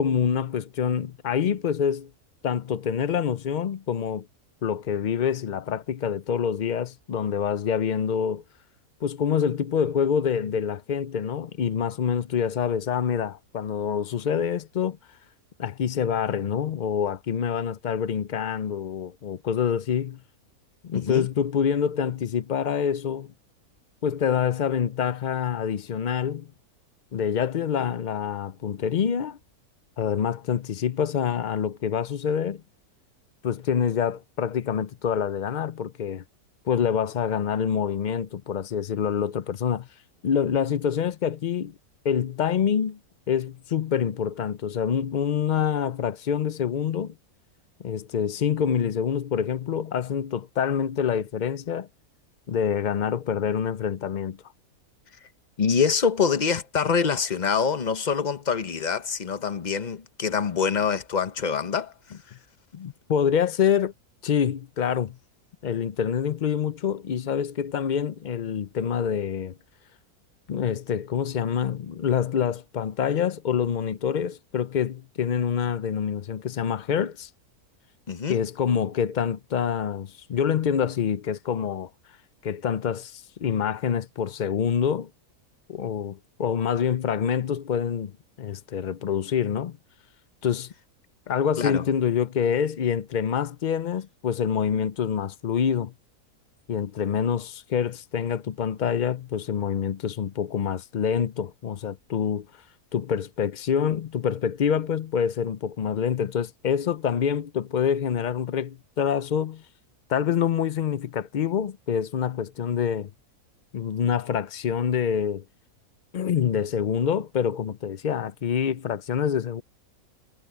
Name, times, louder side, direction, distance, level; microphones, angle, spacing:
voice 1, 0.0-2.1 2.4-4.3 4.6-8.4 9.0-15.0 15.6-20.2 20.8-23.3 24.0-26.5 27.1-29.4 30.0-32.6 33.4-36.2 36.7-39.9 40.2-41.7 42.0-43.0 43.3-47.1 47.8-51.9 52.5-54.4 62.7-63.9 64.2-65.2 65.6-69.5 70.5-77.3 78.3-81.9 82.4-85.1 85.7-88.1 88.4-89.8 90.4-90.7 91.3-95.9 96.7-102.5 102.9-109.6 110.1-113.1 113.7-115.4 116.1-119.6, left 8 dB, 85° left, 0.4 m, -26 dB
voice 2, 20.9-21.3 55.6-61.9 78.1-78.4 91.6-91.8, left 6 dB, 35° left, 0.8 m, -25 dB
omnidirectional pair, 1.6 m